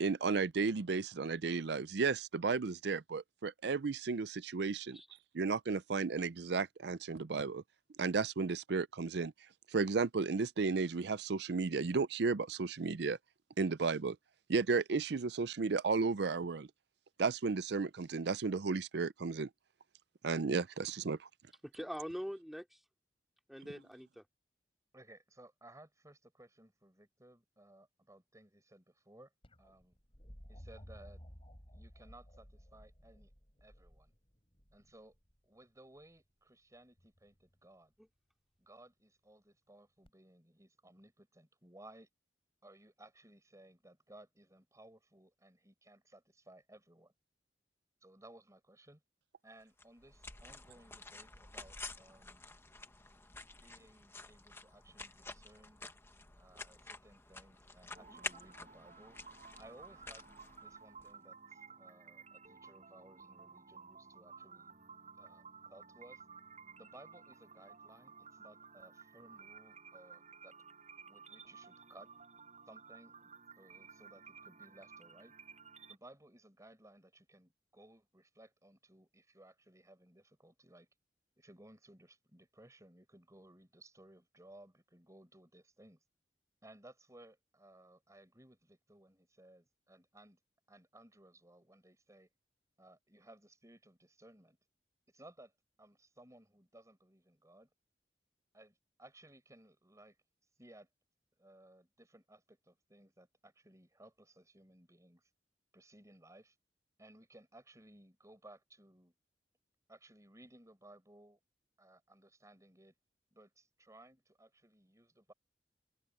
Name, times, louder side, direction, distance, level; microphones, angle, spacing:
voice 1, 0.0-5.0 5.3-7.6 8.0-9.3 9.7-13.2 13.6-14.2 14.5-16.7 17.2-19.5 20.2-21.3, right 4 dB, 65° right, 0.5 m, -33 dB
voice 2, 21.6-22.8 23.5-24.3 38.0-38.1, equal, ahead, 2.7 m, -43 dB
voice 3, 24.9-29.3 29.6-30.0 30.5-31.2 31.7-33.3 33.6-34.1 34.7-35.2 35.4-37.9 38.6-42.1 42.6-47.1 48.0-49.0 49.4-52.4 53.6-55.8 56.4-59.2 59.6-60.2 60.6-64.8 65.2-66.2 66.8-70.6 71.1-72.1 72.7-75.3 75.9-80.9 81.4-86.0 86.6-90.4 90.7-92.3 92.8-94.6 95.1-95.5 95.8-97.7 98.5-100.2 100.6-100.9 101.4-105.3 105.7-106.6 107.0-109.1 109.9-111.4 111.8-112.9 113.3-115.3, right 1 dB, 20° right, 5.9 m, -60 dB
sound 1, 29.4-35.4 37.0-37.5 40.1-40.2, equal, 30° left, 7.2 m, -56 dB
sound 2, 49.8-61.1, left 3 dB, 15° left, 1.3 m, -50 dB
sound 3, 57.9-75.9, right 5 dB, 40° right, 7.3 m, -55 dB
head